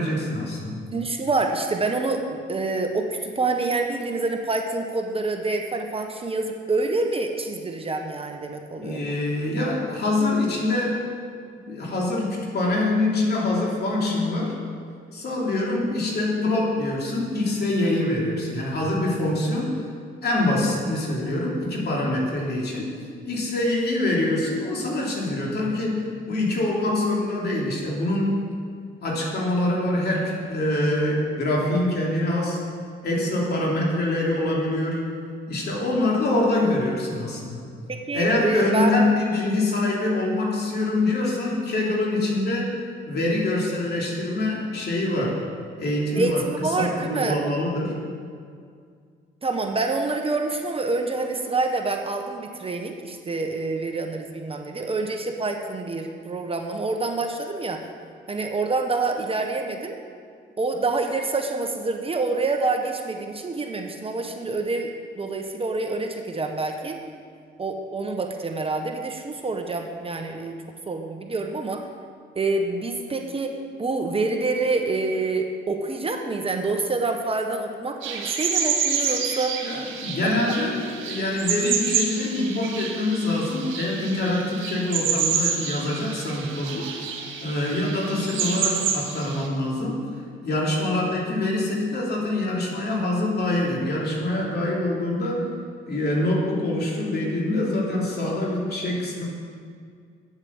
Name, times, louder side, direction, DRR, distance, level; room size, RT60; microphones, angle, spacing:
voice 1, 0.0-0.8 8.8-11.0 11.6-14.6 15.1-19.7 20.2-22.9 23.2-28.4 29.0-32.6 33.0-35.1 35.5-37.6 38.1-42.7 43.0-45.4 45.8-47.9 79.6-86.9 87.4-90.0 90.4-95.5 95.9-99.3, left 2 dB, 55° left, -2 dB, 2.9 m, -25 dB
voice 2, 0.9-9.0 37.9-38.9 46.1-47.5 49.4-57.8 58.3-60.0 60.6-67.0 67.6-70.6 70.9-71.9 72.3-79.5 80.2-80.5, right 3 dB, 30° right, 4 dB, 1.1 m, -27 dB
sound 1, 78.0-89.5, right 6 dB, 80° right, 1.6 m, -28 dB
8.8 x 8.1 x 7.1 m, 2.2 s
cardioid pair, 90°, 20 cm